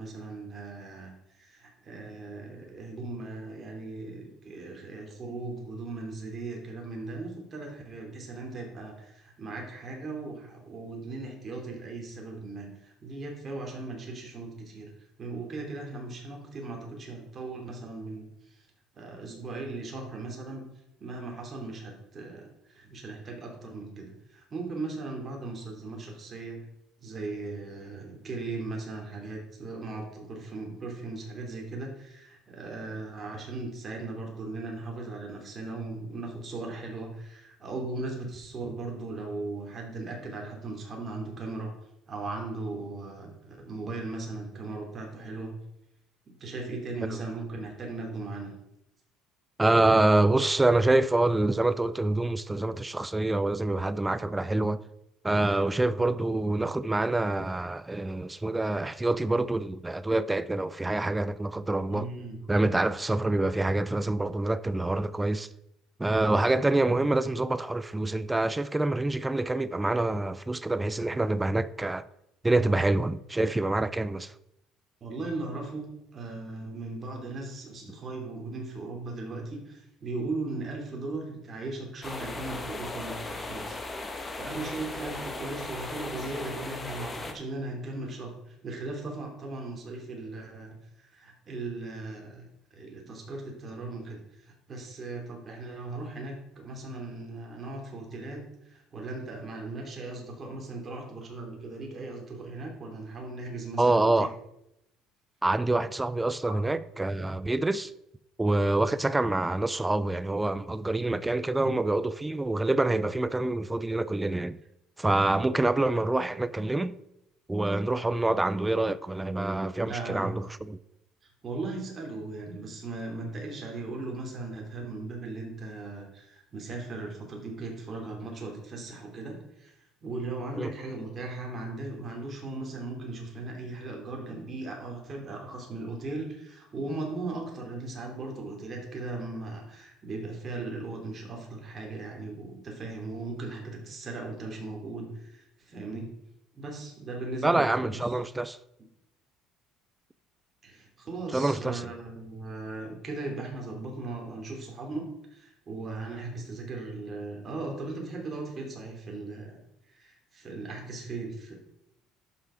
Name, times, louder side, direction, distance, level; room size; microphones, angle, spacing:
voice 1, 0.0-14.9 15.2-18.6 18.9-20.7 21.0-26.7 27.0-41.7 42.1-45.6 46.3-48.6 61.9-62.5 75.0-104.3 106.5-106.6 111.6-111.8 119.8-120.4 121.2-129.8 130.0-146.1 146.5-148.0 150.6-159.6 159.9-161.5, right 3 dB, 30° right, 2.9 m, -38 dB
voice 2, 49.6-54.8 55.2-62.1 62.5-65.5 66.0-72.0 72.4-74.3 103.8-104.3 105.4-107.9 108.4-114.6 115.0-117.0 117.5-120.8 130.6-130.7 147.4-148.6 151.3-151.9, right 2 dB, 10° right, 0.4 m, -26 dB
River Tay, 82.0-87.3, left 2 dB, 20° left, 1.3 m, -37 dB
11.5 x 5.9 x 5.0 m
cardioid pair, 120°, 0 cm